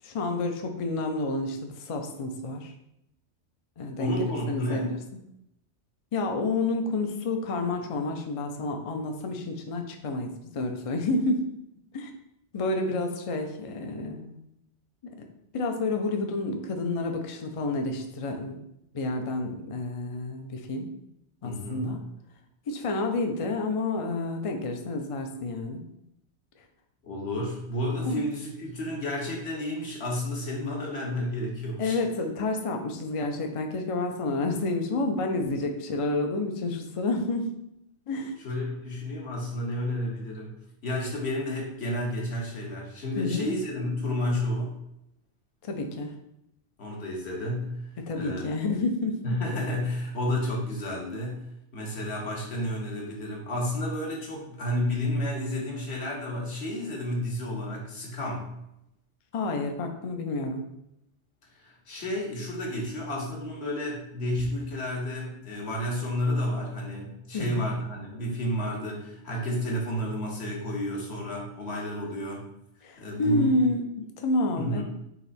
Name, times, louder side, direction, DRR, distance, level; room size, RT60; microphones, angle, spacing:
voice 1, 0.0-2.7 3.8-5.0 6.1-11.5 11.9-12.1 12.5-14.3 15.5-18.6 18.9-20.9 21.4-22.0 22.7-25.8 28.0-28.2 31.8-37.5 38.1-38.3 43.1-43.5 45.6-46.1 48.0-49.2 59.3-60.7 67.3-67.7 72.8-74.8, left 2 dB, 50° left, 3 dB, 0.4 m, -29 dB
voice 2, 4.0-4.9 21.4-21.9 27.0-32.0 38.4-44.8 46.8-47.9 48.1-48.4 49.2-51.4 51.7-58.5 61.5-72.4 73.0-73.5 74.6-74.8, left 1 dB, 65° left, -2 dB, 1.4 m, -31 dB
4.0 x 2.9 x 4.2 m, 0.81 s
omnidirectional pair, 1.2 m